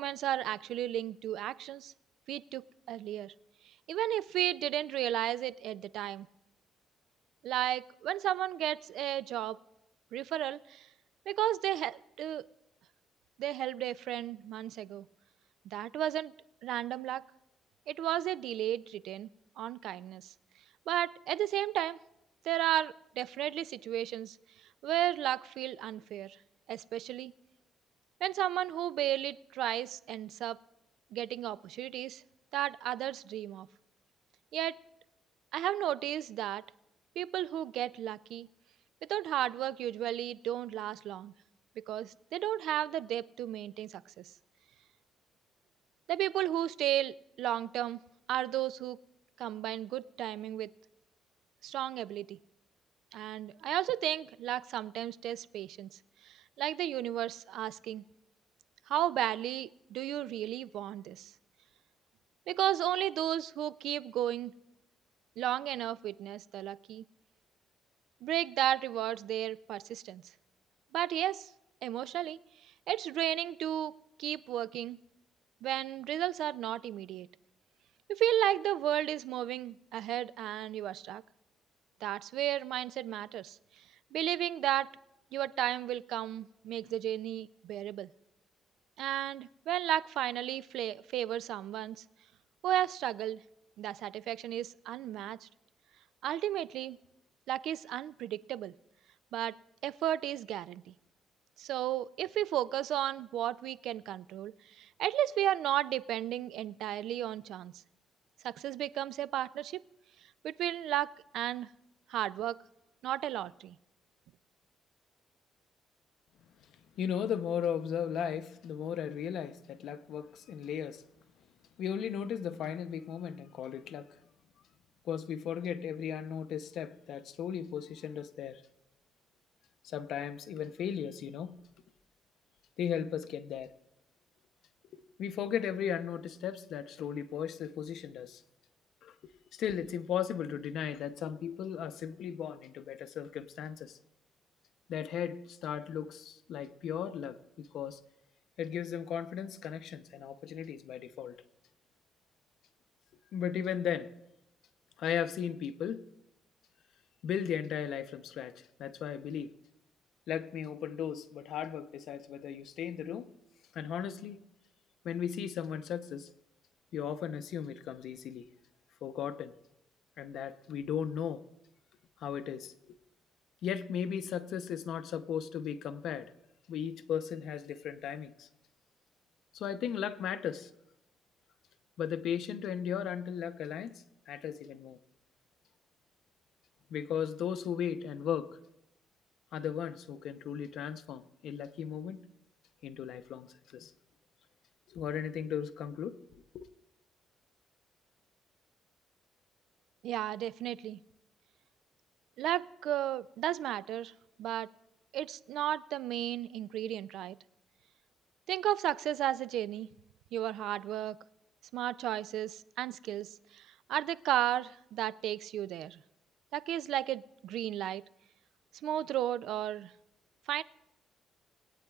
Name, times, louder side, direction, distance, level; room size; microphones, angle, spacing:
voice 1, 0.0-1.9 2.3-2.6 2.9-3.3 3.9-6.3 7.4-9.6 10.1-10.9 11.3-12.4 13.4-15.1 15.7-16.3 16.6-17.2 17.9-19.3 19.6-20.3 20.9-22.0 22.4-24.4 24.8-26.4 26.7-27.3 28.2-30.6 31.1-32.2 32.5-33.7 34.5-34.8 35.5-36.6 37.2-38.5 39.1-41.3 41.9-44.3 46.1-48.0 48.3-49.0 49.4-50.7 51.6-52.4 53.1-55.9 56.2-58.0 58.9-61.3 62.5-64.5 65.4-67.0 68.2-70.2 70.9-71.5 71.8-72.4 72.9-73.9 74.2-75.0 75.6-77.3 78.1-81.2 82.0-83.6 84.1-84.9 85.3-88.1 89.0-92.0 92.6-93.4 93.8-95.5 96.2-97.0 97.5-98.7 99.3-99.6 99.8-100.9 101.6-107.7 108.4-109.8 110.4-111.7 112.1-112.6 113.0-113.8 200.0-201.0 202.4-204.1 204.4-204.7 205.1-207.4 208.5-209.9 210.3-211.2 211.7-216.0 216.5-218.0 218.8-219.9 220.5-220.6, right 12 dB, 85° right, 0.3 m, -33 dB
voice 2, 117.0-121.0 121.8-124.2 125.0-128.6 129.8-131.6 132.8-133.7 134.9-138.4 139.0-139.1 139.5-144.0 144.9-148.0 148.6-151.4 153.3-154.1 155.0-156.0 157.2-159.5 160.3-163.3 163.7-164.4 165.0-166.3 166.9-168.4 169.0-169.5 170.2-171.4 172.2-173.0 173.6-176.3 176.7-178.5 179.5-180.7 182.0-185.0 186.9-188.6 189.5-192.2 192.8-193.9 194.9-196.7, left 8 dB, 80° left, 0.7 m, -36 dB
21.0 x 9.2 x 2.4 m
cardioid pair, 90°, 0 cm